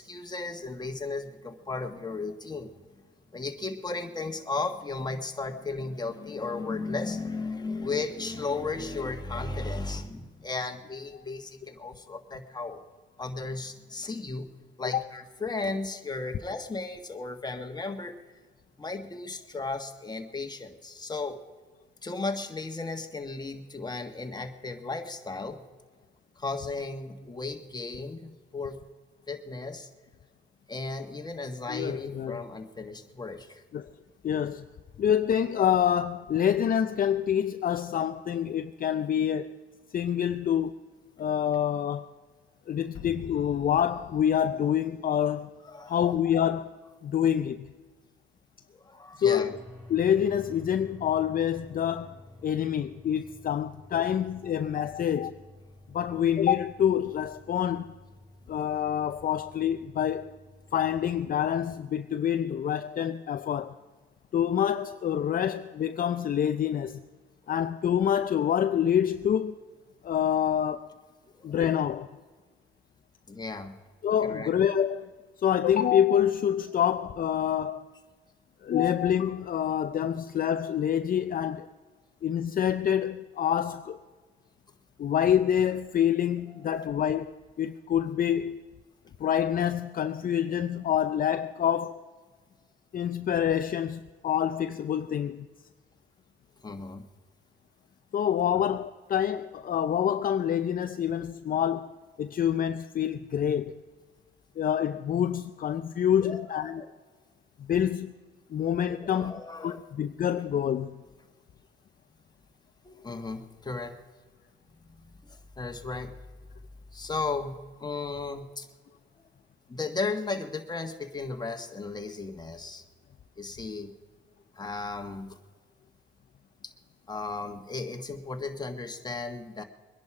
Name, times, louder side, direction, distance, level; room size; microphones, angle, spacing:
voice 1, 0.0-3.1 3.3-12.8 13.2-14.5 14.8-18.2 18.8-21.4 22.0-25.6 26.4-28.8 29.3-29.9 30.7-33.6 45.6-46.1 48.7-49.5 54.6-55.0 71.4-71.5 73.3-73.8 74.2-74.5 86.7-86.8 96.6-97.0 98.5-98.6 106.1-106.9 108.9-109.8 112.8-114.0 114.8-116.1 116.9-118.7 119.2-119.3 119.7-122.8 123.4-123.9 124.5-125.4 126.6-126.7 127.1-129.6, left 3 dB, 20° left, 1.5 m, -35 dB
voice 2, 31.7-32.4 33.7-33.9 34.2-34.7 35.0-39.6 39.9-40.8 41.2-42.1 42.7-45.5 45.9-46.7 47.0-47.7 49.2-49.5 49.9-55.4 55.9-57.9 58.5-60.3 60.7-63.7 64.3-67.0 67.5-69.5 70.0-70.9 71.4-72.1 74.0-77.9 78.6-81.7 82.2-84.0 85.0-88.7 89.2-92.0 92.9-95.5 98.1-103.8 104.6-106.8 107.6-108.1 108.5-109.3 109.6-111.0, left 9 dB, 45° left, 0.5 m, -27 dB
sound 1, 42.9-45.7, left 7 dB, 75° left, 1.0 m, -46 dB
sound 2, 49.4-61.7, left 2 dB, ahead, 5.9 m, -51 dB
22.5 x 10.5 x 4.8 m
cardioid pair, 90°, 20 cm